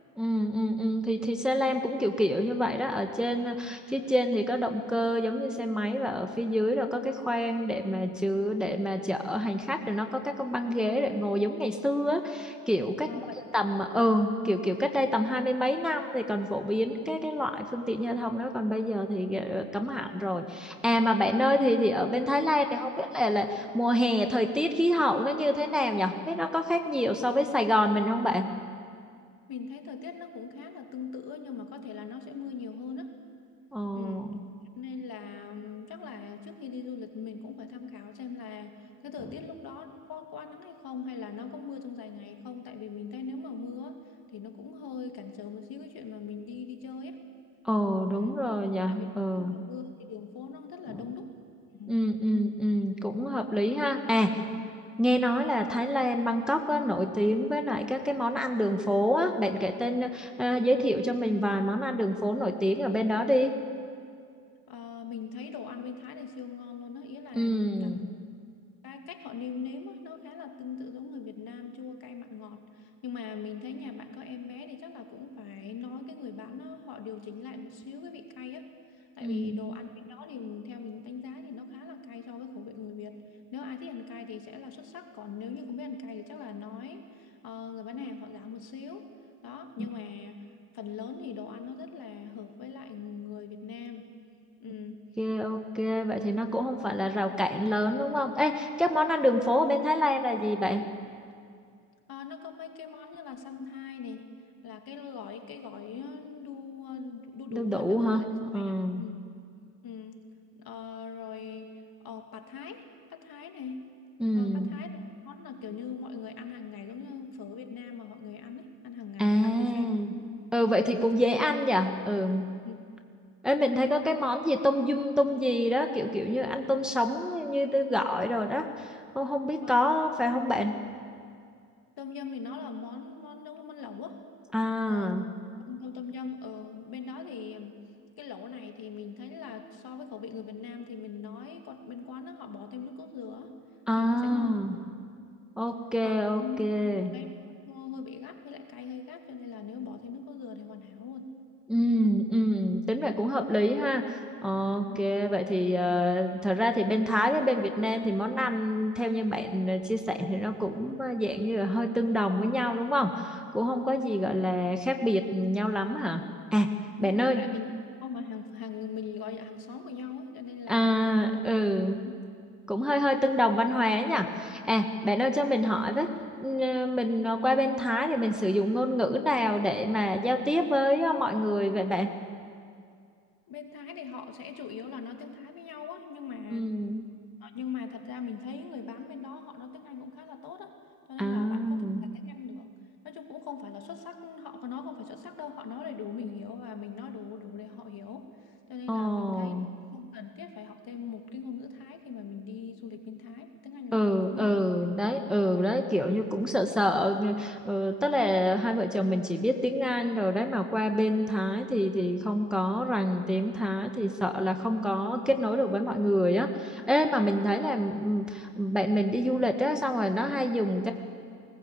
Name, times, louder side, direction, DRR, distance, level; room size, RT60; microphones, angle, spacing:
voice 1, 0.2-13.2 13.5-28.5 33.7-34.4 47.6-49.6 50.9-51.1 51.9-54.4 55.0-63.5 67.3-68.1 79.2-79.6 89.8-89.9 95.2-100.8 107.5-108.2 108.5-109.0 114.2-114.7 119.2-120.1 120.5-122.4 123.4-130.7 134.5-135.2 143.9-144.7 145.6-147.1 151.7-166.2 166.5-166.7 167.0-167.4 170.7-172.1 172.7-176.1 176.4-182.1 186.5-187.0 191.2-192.0 198.9-199.7 203.9-220.9, equal, ahead, 4 dB, 1.6 m, -27 dB
voice 2, 13.1-14.0 21.3-21.5 29.5-33.1 33.9-34.3 34.8-44.0 44.3-47.2 48.1-48.3 48.9-51.3 51.7-52.0 64.7-68.0 68.8-78.7 79.0-83.2 83.5-89.1 89.4-90.4 90.7-94.1 94.6-95.0 102.1-104.3 104.6-109.2 109.8-110.2 110.6-111.7 112.0-112.8 113.1-113.8 114.4-119.9 120.1-120.3 122.6-122.8 124.0-124.1 129.6-129.8 132.0-134.2 134.9-135.2 135.7-137.7 138.2-143.6 144.0-144.9 145.4-145.6 146.0-147.3 147.7-151.4 154.9-155.1 167.0-167.7 168.0-171.4 172.0-172.2 172.7-172.9 175.1-175.3 183.5-186.7 187.4-190.8 191.1-191.9 192.2-192.7 193.0-199.5 199.8-204.6 212.4-212.5, left 6 dB, 45° left, 5 dB, 2.5 m, -41 dB
20.0 x 19.0 x 8.2 m, 2.2 s
hypercardioid pair, 75°, 49 cm